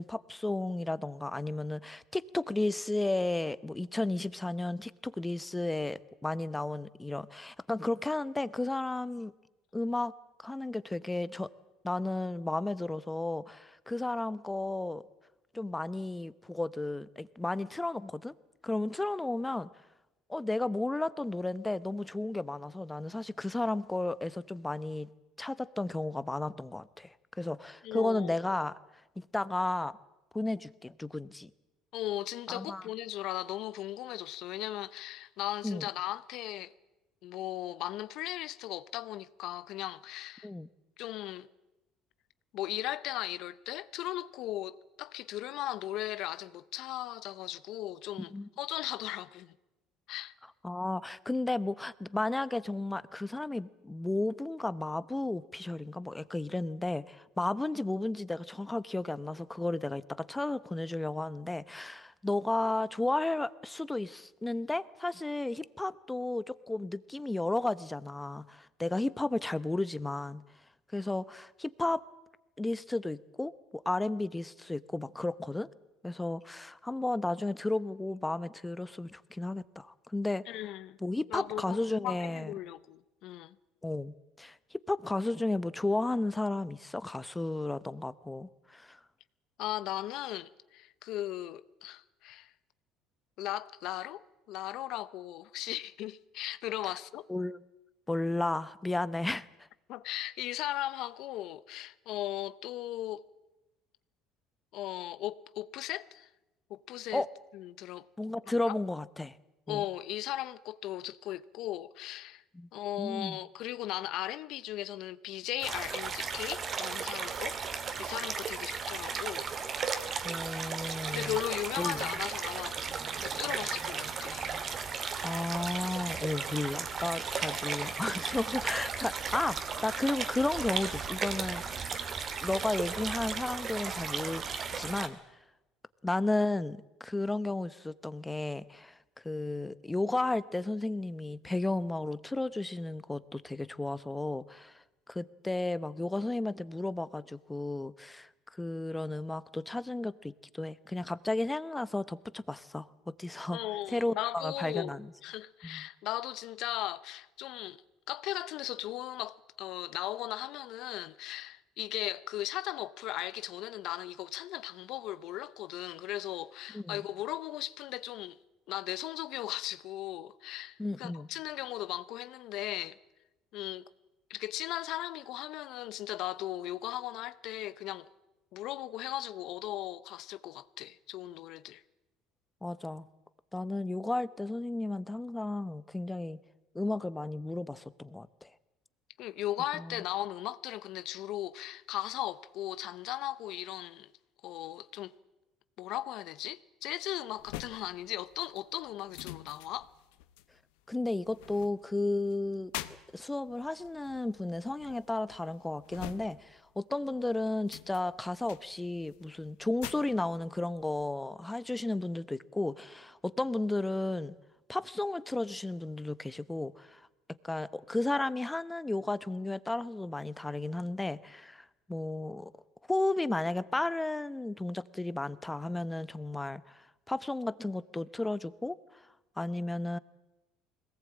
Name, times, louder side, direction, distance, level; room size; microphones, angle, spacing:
voice 1, 0.0-9.3 9.7-10.1 10.4-11.5 11.8-15.0 15.5-18.3 18.6-19.7 20.3-25.1 25.4-28.8 29.2-30.0 30.3-31.5 32.5-32.8 35.6-35.8 40.4-40.7 48.3-48.5 50.6-70.4 70.9-72.0 72.6-75.7 76.0-80.4 81.0-82.5 83.8-89.0 97.3-97.6 98.1-99.5 107.1-107.3 108.2-109.4 109.7-109.8 112.5-112.7 113.0-113.4 120.2-121.4 121.8-122.1 125.2-132.1 132.4-134.4 134.7-135.2 136.0-139.0 139.2-148.3 148.6-153.6 153.9-155.1 155.6-155.8 166.7-167.0 170.8-171.3 182.6-183.1 183.5-186.4 186.7-188.5 189.8-190.0 200.9-202.7 203.1-214.3 214.7-217.0 217.4-222.5 222.9-228.8 229.4-230.0, left 2 dB, 10° left, 0.9 m, -33 dB
voice 2, 27.8-28.6 31.9-36.7 37.2-40.5 41.0-41.5 42.5-48.3 48.6-49.5 50.1-50.3 80.5-81.0 81.3-83.6 89.6-92.5 93.4-97.3 99.9-103.2 104.7-106.3 106.7-107.2 107.5-108.1 108.7-108.8 109.7-112.4 112.7-117.6 118.0-119.5 119.9-120.0 121.1-122.8 123.2-124.5 153.5-155.0 155.2-157.8 158.1-168.4 168.7-173.0 173.5-173.8 174.3-178.1 178.5-181.8 189.2-194.1 194.4-195.1 195.8-199.9, left 14 dB, 65° left, 0.7 m, -37 dB
sound 1, 115.6-135.1, right 5 dB, 40° right, 2.1 m, -35 dB
sound 2, 197.4-206.7 207.0-211.0, left 15 dB, 85° left, 1.0 m, -47 dB
21.0 x 18.5 x 8.7 m
supercardioid pair, 95°, 0 cm